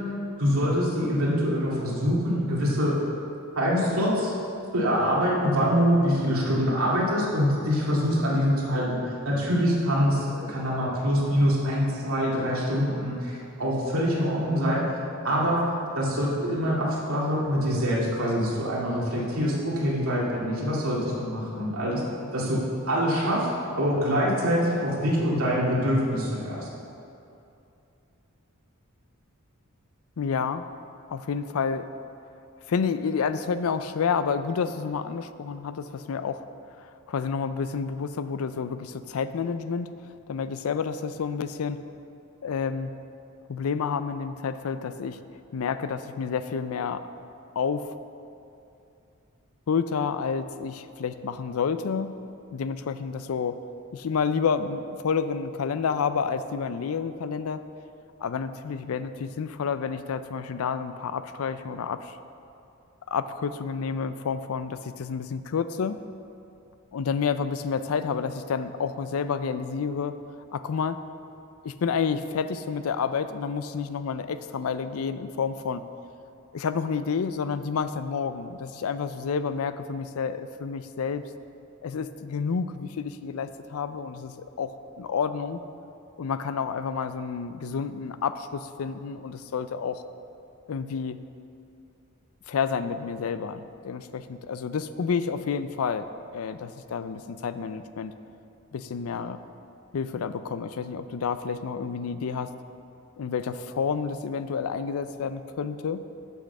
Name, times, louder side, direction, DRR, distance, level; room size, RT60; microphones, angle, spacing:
voice 1, 0.4-2.9 3.6-4.3 4.7-9.0 9.2-14.8 15.2-15.6 16.0-22.0 22.3-22.6 22.8-23.5 23.7-26.7, equal, 85° right, -5 dB, 2.2 m, -24 dB
voice 2, 30.2-30.6 31.1-31.9 32.7-36.4 36.8-39.9 40.3-41.8 42.4-42.9 43.5-45.2 45.5-47.0 47.6-47.9 49.7-52.2 52.5-53.6 53.9-57.6 58.2-62.2 63.1-66.0 66.9-70.2 70.5-71.0 71.6-75.8 76.5-81.3 81.8-85.6 86.2-90.0 90.7-91.2 92.5-96.1 96.3-98.1 98.7-99.4 99.9-102.5 103.2-106.0, left 6 dB, 85° left, 12 dB, 0.4 m, -29 dB
8.2 x 6.2 x 6.5 m, 2.7 s
head